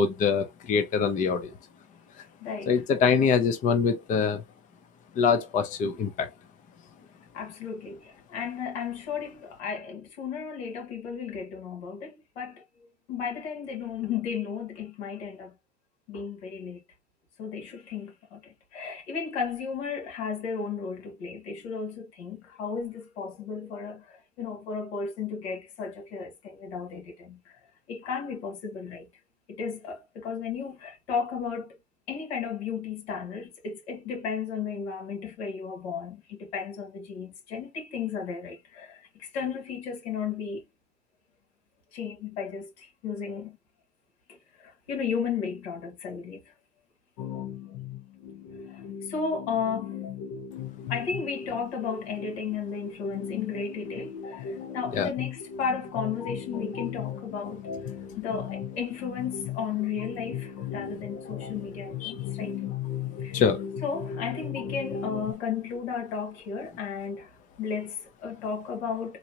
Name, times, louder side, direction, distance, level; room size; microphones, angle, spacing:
voice 1, 0.0-1.6 2.2-2.3 2.7-4.4 5.1-6.3 54.9-55.1 62.0-62.1 63.3-63.7, left 6 dB, 25° left, 0.6 m, -24 dB
voice 2, 2.2-2.8 7.3-12.6 13.1-15.6 16.1-16.8 17.4-27.6 27.9-29.1 29.5-31.8 32.1-40.6 41.9-43.6 44.6-46.5 48.6-49.9 50.9-62.6 63.2-63.4 63.8-67.3 67.6-69.2, left 6 dB, 90° left, 2.3 m, -34 dB
sound 1, 47.2-65.3, left 8 dB, 65° left, 0.9 m, -37 dB
3.9 x 2.8 x 2.8 m
supercardioid pair, 135°, 31 cm